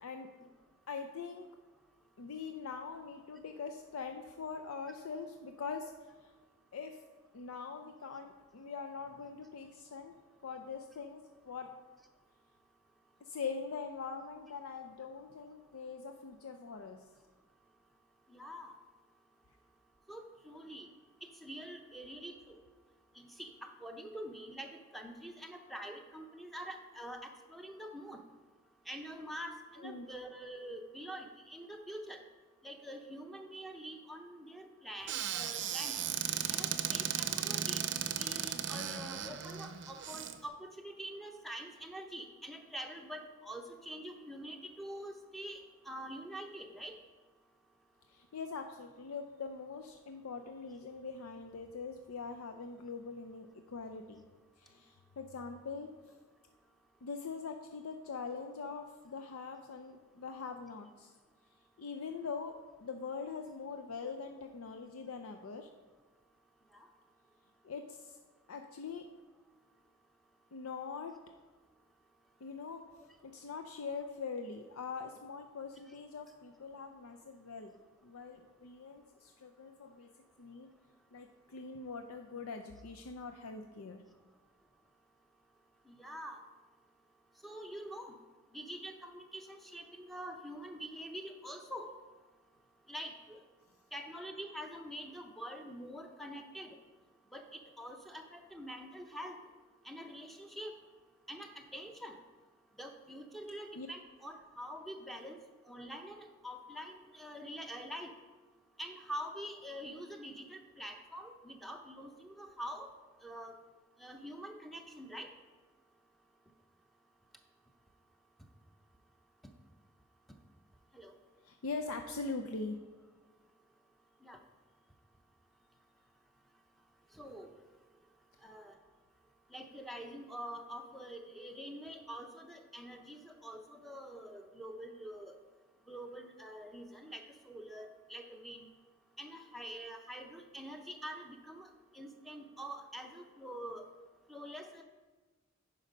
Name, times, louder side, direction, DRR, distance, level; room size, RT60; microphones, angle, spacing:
voice 1, 0.9-1.5 2.2-5.9 6.2-6.3 6.7-7.0 7.3-10.2 10.4-11.7 13.2-17.0 29.8-30.1 48.1-54.2 54.6-56.2 57.0-61.1 61.8-65.7 67.6-68.2 68.5-69.1 70.5-71.2 72.4-72.8 73.2-77.7 78.0-80.1 80.4-80.7 81.1-84.0 103.8-103.9 121.4-122.8, left 5 dB, 90° left, 6 dB, 0.5 m, -43 dB
voice 2, 18.3-18.7 20.1-20.9 21.2-22.6 23.1-28.2 28.9-32.2 32.6-36.1 36.5-37.8 38.1-45.6 45.9-46.9 66.7-66.9 85.9-86.4 87.4-88.2 88.5-91.9 92.9-93.4 93.9-96.8 97.3-99.4 99.8-100.7 101.3-102.2 102.8-105.4 105.7-108.1 108.8-112.9 113.2-113.6 114.0-115.3 120.9-121.1 124.2-124.4 127.1-127.5 128.4-128.8 129.5-135.3 135.9-138.7 139.2-141.7 141.9-143.8 144.3-144.8, equal, ahead, 4 dB, 0.6 m, -46 dB
Squeak / Cupboard open or close, 35.1-40.3, right 9 dB, 55° right, 0.6 m, -36 dB
9.6 x 5.2 x 5.1 m, 1.3 s
head